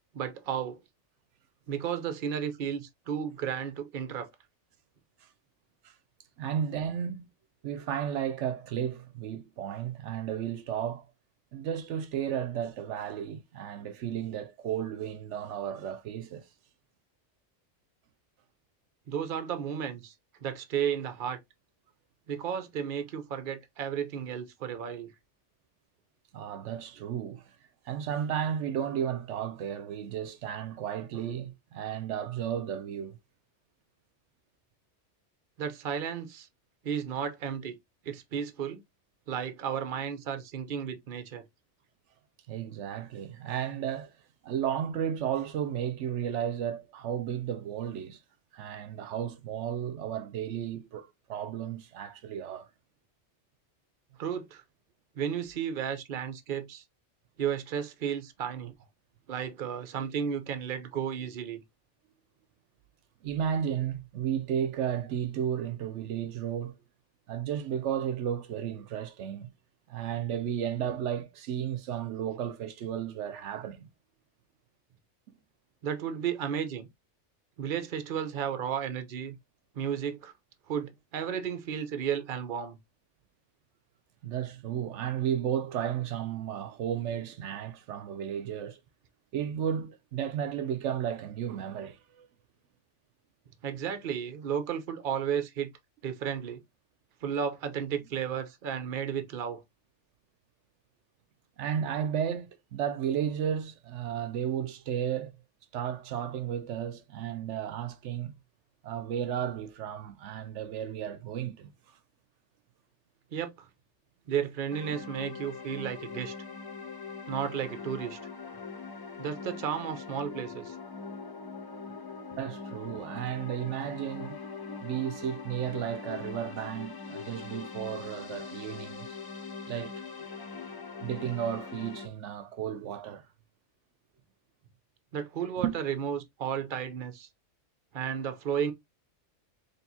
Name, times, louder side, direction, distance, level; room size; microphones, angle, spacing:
voice 1, 0.1-0.8 1.7-4.3 19.1-20.1 20.4-21.4 22.3-25.1 35.6-36.5 36.8-37.8 38.0-38.8 39.3-41.4 54.2-54.6 55.2-56.8 57.4-58.7 59.3-61.6 75.8-76.9 77.6-79.4 79.7-80.3 80.7-82.8 93.6-95.7 96.0-96.6 97.2-99.6 113.3-113.7 114.3-116.3 117.3-118.2 119.2-120.8 135.1-137.3 137.9-138.7, right 8 dB, 50° right, 0.8 m, -33 dB
voice 2, 6.4-7.3 7.6-11.1 11.5-16.5 26.3-27.6 27.8-33.2 42.5-44.1 44.4-48.2 48.5-52.7 61.2-61.3 63.2-66.7 67.3-69.5 69.9-73.9 84.2-88.8 89.3-92.3 101.6-105.3 105.7-108.3 108.8-111.7 114.9-115.0 122.3-124.4 124.8-129.1 129.7-130.1 131.0-133.3 135.6-135.8, right 9 dB, 80° right, 0.9 m, -33 dB
sound 1, 114.7-132.1, left 4 dB, 35° left, 0.3 m, -42 dB
4.5 x 3.2 x 2.7 m
omnidirectional pair, 1.2 m